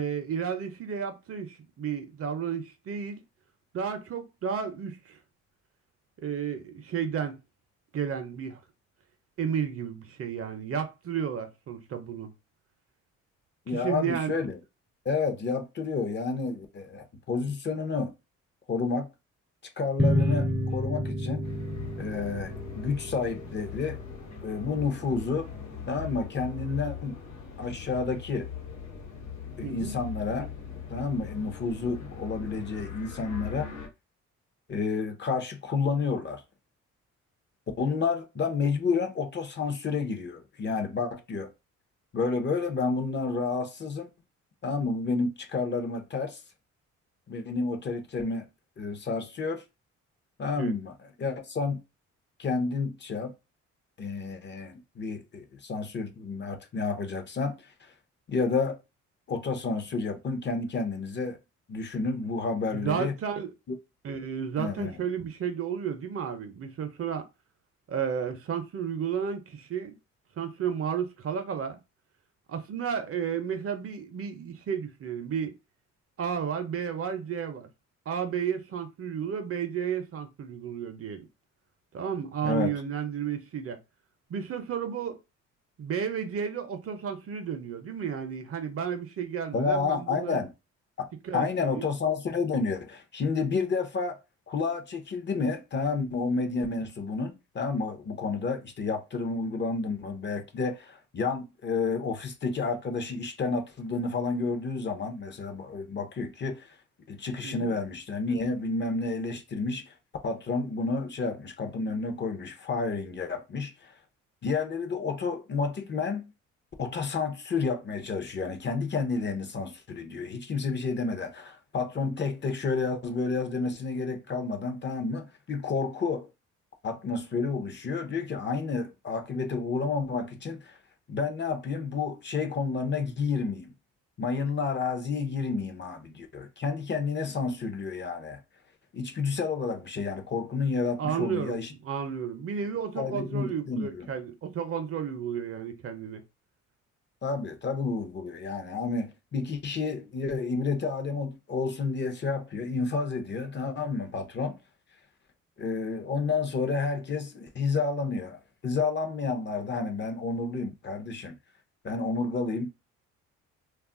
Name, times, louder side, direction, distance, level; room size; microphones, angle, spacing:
voice 1, 0.0-3.2 3.7-5.2 6.2-7.4 7.9-8.6 9.4-12.3 13.7-14.3 29.6-30.0 50.6-50.8 62.7-63.5 64.0-67.2 67.9-70.0 70.4-71.8 72.5-75.5 76.2-77.7 78.1-81.3 81.9-83.8 84.3-85.2 85.8-90.4 91.2-91.9 107.4-107.8 141.0-146.2, right 7 dB, 50° right, 0.6 m, -32 dB
voice 2, 13.7-14.6 15.1-18.1 18.7-19.1 19.8-21.5 22.0-24.0 24.4-25.5 25.9-27.2 27.6-28.5 29.6-30.5 30.9-33.7 34.7-36.4 37.8-41.5 42.1-44.1 44.6-46.4 47.3-48.4 48.8-49.6 50.4-51.8 52.4-53.3 54.0-57.7 58.3-58.8 59.3-61.4 61.7-63.1 63.7-63.8 64.6-64.9 82.4-82.7 89.5-90.5 91.0-91.1 91.3-94.2 94.5-106.7 107.1-109.9 110.2-113.9 114.4-116.3 116.8-126.3 126.8-130.8 131.1-133.7 134.2-138.4 138.9-141.7 142.9-144.1 147.2-154.6 155.6-161.3 161.8-162.7, left 4 dB, 35° left, 0.6 m, -30 dB
sound 1, 20.0-25.1, equal, 5° right, 0.4 m, -30 dB
sound 2, 21.4-33.9, left 7 dB, 65° left, 1.0 m, -40 dB
2.4 x 2.1 x 3.6 m
cardioid pair, 90°, 30 cm